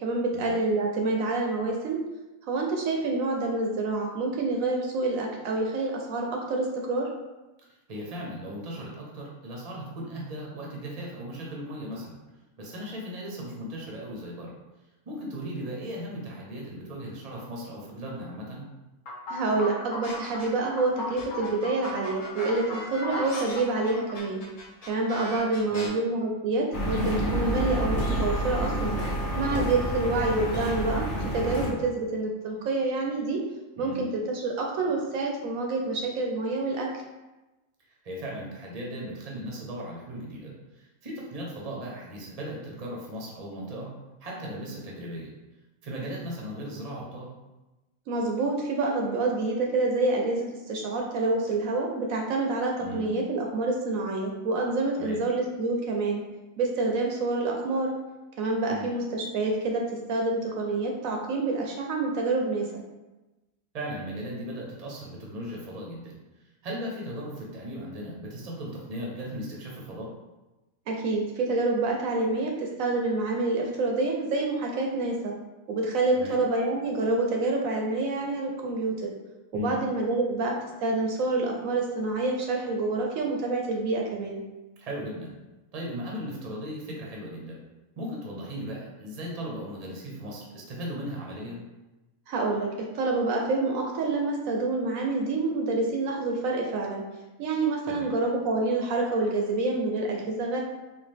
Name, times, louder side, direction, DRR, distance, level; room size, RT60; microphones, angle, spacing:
voice 1, 0.0-2.0 2.5-7.1 19.3-24.4 24.9-29.0 29.3-33.4 33.8-36.9 48.1-56.2 56.6-57.9 58.4-62.8 70.9-75.3 75.7-79.1 79.5-80.5 80.8-84.4 92.3-92.7 92.9-97.0 97.4-100.6, right 3 dB, 75° right, 0 dB, 1.0 m, -27 dB
voice 2, 7.9-12.2 12.6-14.6 15.1-18.6 25.7-26.0 33.8-34.1 38.0-43.9 44.2-45.3 45.8-47.3 52.8-53.1 54.9-55.2 58.7-58.9 63.7-66.2 66.6-70.1 76.1-76.4 79.5-79.8 84.8-85.3 85.7-87.6 88.0-91.6 97.8-98.1, equal, 35° right, -2 dB, 0.7 m, -37 dB
sound 1, 19.1-24.2, left 2 dB, 80° left, 1.4 m, -37 dB
sound 2, 20.0-20.7 21.2-25.9, left 1 dB, 40° left, 0.5 m, -40 dB
sound 3, 26.7-31.7, equal, 55° left, 1.1 m, -28 dB
3.9 x 2.4 x 3.4 m, 1.1 s
omnidirectional pair, 1.5 m